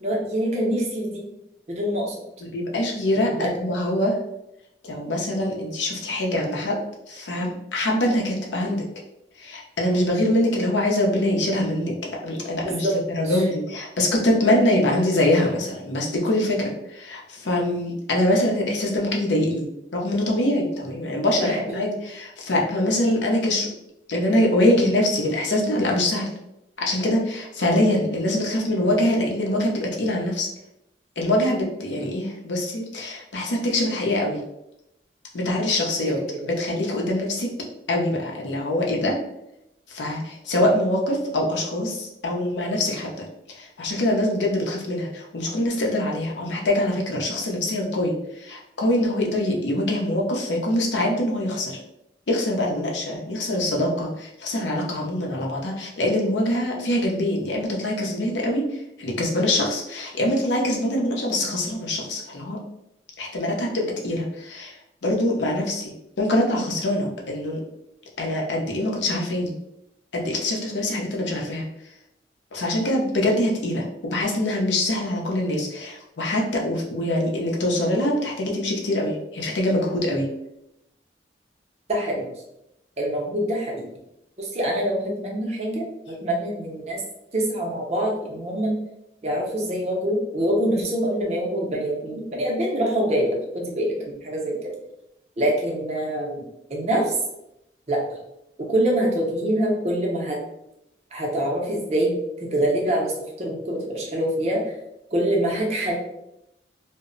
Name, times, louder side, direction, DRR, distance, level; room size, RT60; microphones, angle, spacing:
voice 1, 0.0-1.2 1.7-2.2 3.2-3.5 12.6-12.9 13.2-13.4 21.4-21.8 81.9-82.3 83.0-83.8 84.4-87.0 87.3-88.8 89.2-94.7 95.4-96.4 96.7-97.1 97.9-98.0 98.6-100.4 101.1-102.2 102.5-103.1 103.4-104.7 105.1-105.9, right 1 dB, 35° right, -1 dB, 0.6 m, -25 dB
voice 2, 2.4-4.2 4.8-6.8 7.1-8.8 9.4-23.7 24.1-26.3 26.8-30.5 31.2-34.4 35.3-37.5 37.9-39.2 39.9-43.1 43.5-51.8 52.3-58.6 59.0-62.6 63.2-64.7 65.0-67.6 68.2-69.5 70.1-71.7 72.5-80.3, left 1 dB, 90° left, -1 dB, 0.6 m, -24 dB
2.1 x 2.0 x 3.7 m, 0.85 s
head